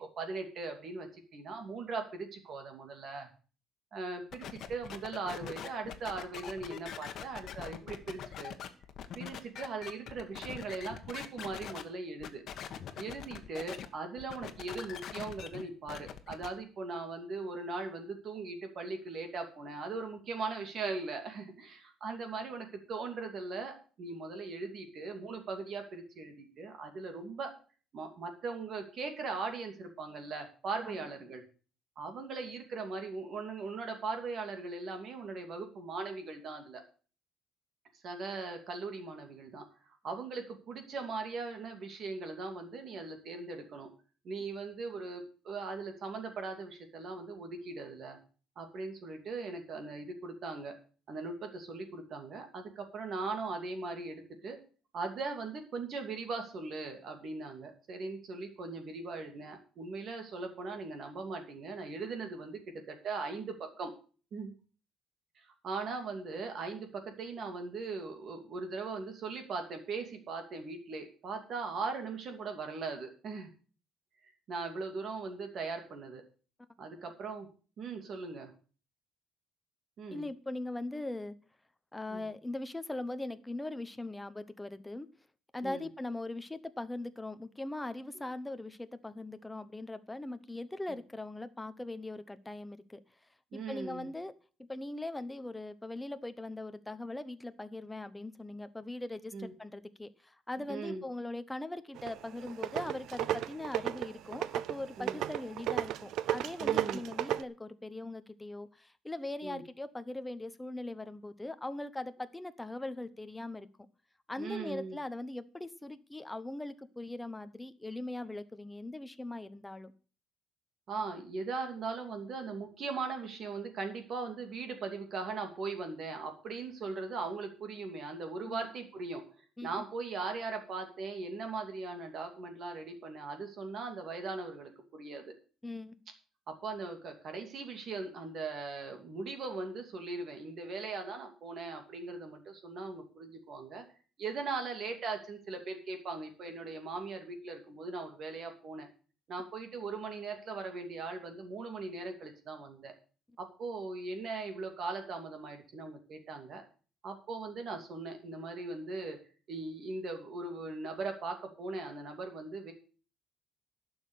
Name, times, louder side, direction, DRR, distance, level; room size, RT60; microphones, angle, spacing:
voice 1, 0.2-1.1 1.3-3.3 3.9-8.6 9.1-12.4 13.0-27.5 27.9-31.4 32.0-36.8 38.0-39.6 40.0-43.9 44.2-48.2 48.6-50.7 51.1-54.6 54.9-63.9 64.3-64.5 65.4-73.5 74.2-76.2 76.8-77.5 77.8-78.5 80.0-80.3 82.1-82.3 85.6-85.9 90.9-91.0 93.5-94.1 99.3-99.5 100.7-101.0 105.0-105.2 106.6-107.0 109.4-109.6 114.4-115.0 120.9-129.2 129.6-135.3 136.5-143.8 144.2-148.9 149.3-152.9 153.4-156.6 157.0-159.2 159.5-162.7, right 4 dB, 45° right, 5 dB, 2.8 m, -39 dB
sound 1, 4.3-11.8 12.2-13.9 14.2-16.5, left 9 dB, 50° left, 1.3 m, -43 dB
voice 2, 80.1-81.3 81.9-85.1 85.5-93.0 93.5-94.3 94.6-113.7 114.3-119.9 128.5-128.6 129.6-129.8 135.6-136.0, left 2 dB, 10° left, 12 dB, 0.8 m, -40 dB
sound 2, 102.0-107.4, right 12 dB, 70° right, 0.6 m, -34 dB
11.5 x 6.5 x 8.4 m, 0.39 s
cardioid pair, 145°, 0 cm